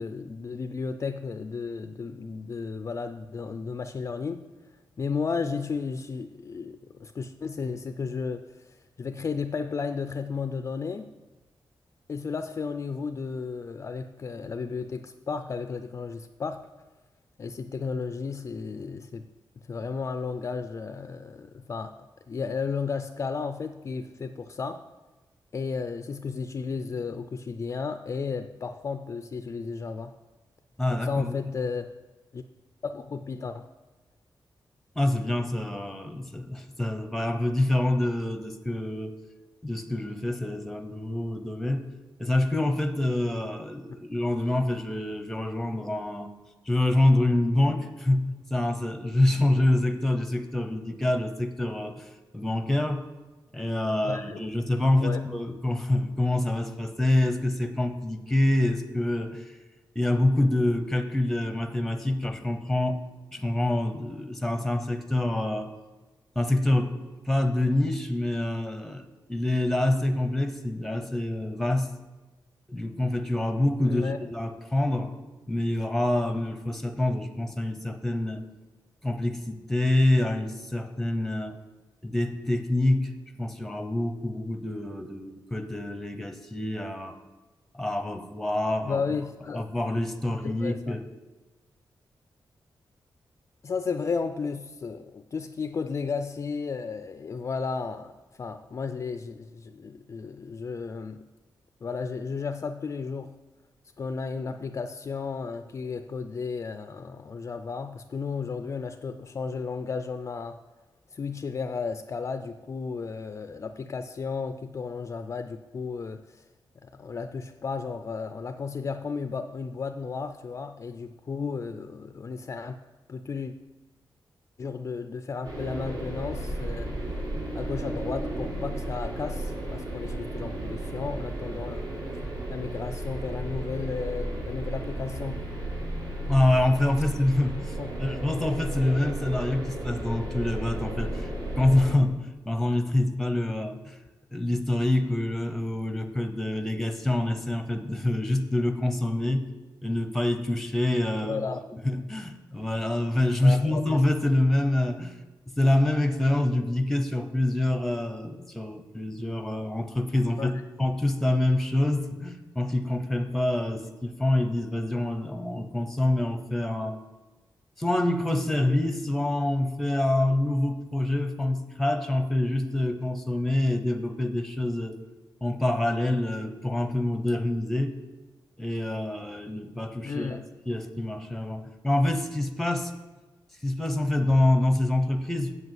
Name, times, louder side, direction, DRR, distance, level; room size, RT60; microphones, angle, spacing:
voice 1, 0.0-4.5 5.0-8.4 9.0-11.1 12.1-16.7 17.4-19.3 19.7-21.9 22.3-24.8 25.5-30.1 30.9-31.9 32.3-32.4 32.8-33.7 54.0-54.4 55.0-55.2 73.9-74.2 88.8-89.7 90.4-91.0 93.6-98.1 98.4-101.3 101.8-103.3 104.0-110.6 111.1-116.4 116.8-122.8 123.1-123.5 124.6-126.9 127.5-131.9 132.5-135.4 137.8-137.9 151.2-151.6 153.4-154.0 160.4-160.5 180.0-180.4, left 5 dB, 35° left, 9 dB, 0.4 m, -33 dB
voice 2, 30.8-31.4 35.0-39.2 39.6-41.9 42.2-46.3 46.7-53.1 53.5-59.6 59.9-63.0 63.3-65.7 66.4-67.0 67.2-69.0 69.3-71.9 72.7-75.1 75.5-78.4 79.0-81.6 82.0-83.1 83.4-87.2 87.7-89.0 89.5-91.1 136.3-141.3 141.6-144.0 144.3-149.5 149.8-155.1 155.6-167.0 167.8-175.0 175.4-178.0 178.6-180.4 180.7-182.9 183.6-185.5, left 1 dB, 5° left, 8 dB, 0.8 m, -26 dB
sound 1, 125.4-141.9, right 1 dB, 55° right, 2.5 m, -34 dB
8.0 x 7.8 x 7.7 m, 1.2 s
wide cardioid pair, 175°, 8 cm